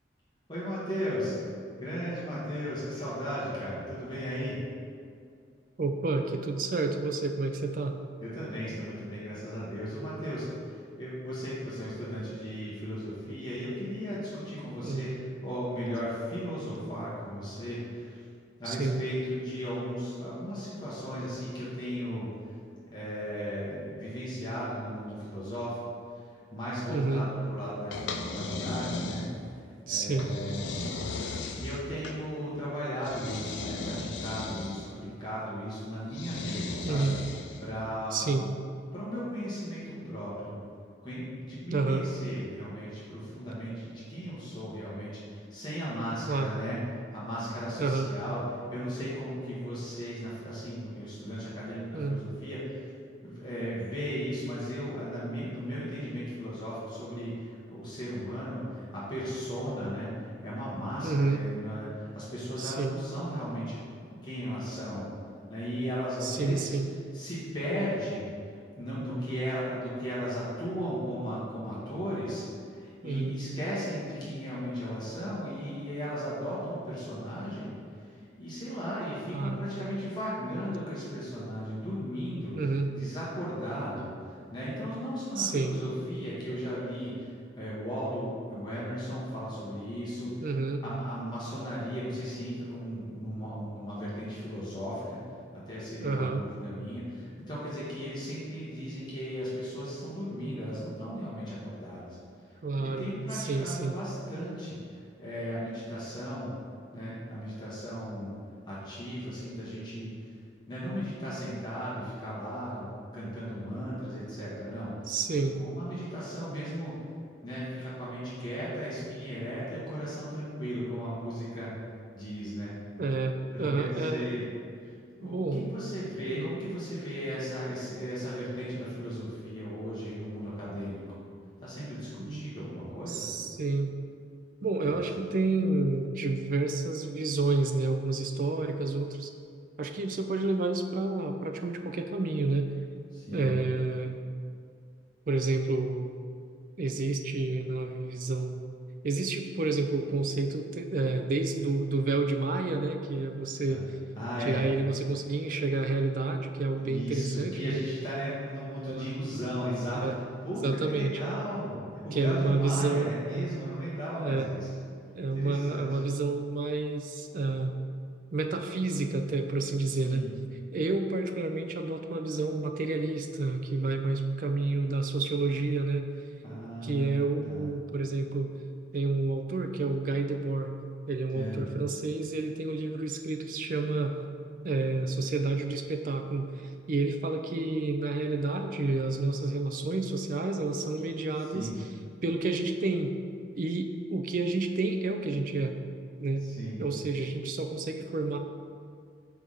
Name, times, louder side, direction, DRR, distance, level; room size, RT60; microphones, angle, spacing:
voice 1, 0.5-1.4 1.8-4.6 8.2-18.2 18.6-22.3 22.9-25.8 26.5-29.3 29.9-30.8 31.6-37.1 37.6-38.5 38.9-40.6 41.0-46.8 47.1-48.4 48.7-52.9 53.2-60.1 60.4-63.8 64.2-65.1 65.5-66.8 67.1-68.2 68.8-82.6 82.9-90.5 90.8-95.2 95.5-102.2 102.8-106.5 106.9-108.3 108.7-110.2 110.7-115.1 115.6-117.0 117.4-121.7 122.1-122.8 123.5-124.5 124.8-124.9 125.2-131.2 131.6-133.3 134.9-135.0 143.1-143.5 153.7-153.8 154.2-154.6 156.8-160.1 160.4-164.7 165.3-166.0 170.0-170.3 176.4-177.7 181.3-181.6 191.5-191.8 196.4-196.8, equal, 25° left, -9 dB, 1.2 m, -36 dB
voice 2, 5.8-8.0 14.8-15.1 18.7-19.0 26.9-27.3 29.9-30.3 36.8-37.2 38.1-38.5 41.7-42.1 46.3-46.6 47.8-48.1 51.9-52.2 61.0-61.4 62.6-63.0 66.2-66.9 73.0-73.4 79.3-79.6 82.5-82.9 85.4-85.8 90.4-90.9 96.0-96.5 102.6-104.0 115.1-115.6 123.0-124.5 125.2-125.7 126.3-126.5 132.2-132.5 133.1-134.0 134.6-139.3 139.8-142.7 143.3-144.2 145.3-146.1 146.8-148.6 149.0-153.9 154.4-157.8 158.9-159.1 159.9-160.2 160.6-161.2 162.1-163.5 164.2-164.5 165.1-167.8 168.3-170.3 170.7-176.1 176.8-178.5 178.9-180.7 181.1-184.2 184.6-191.7 192.2-193.2 193.5-195.7 196.2-196.5 196.8-198.4, right 3 dB, 45° right, 6 dB, 0.4 m, -30 dB
sound 1, 27.9-29.6 30.2-32.2 33.0-34.9 36.1-37.7, left 3 dB, 80° left, 0.5 m, -36 dB
4.8 x 3.5 x 5.5 m, 2.2 s
head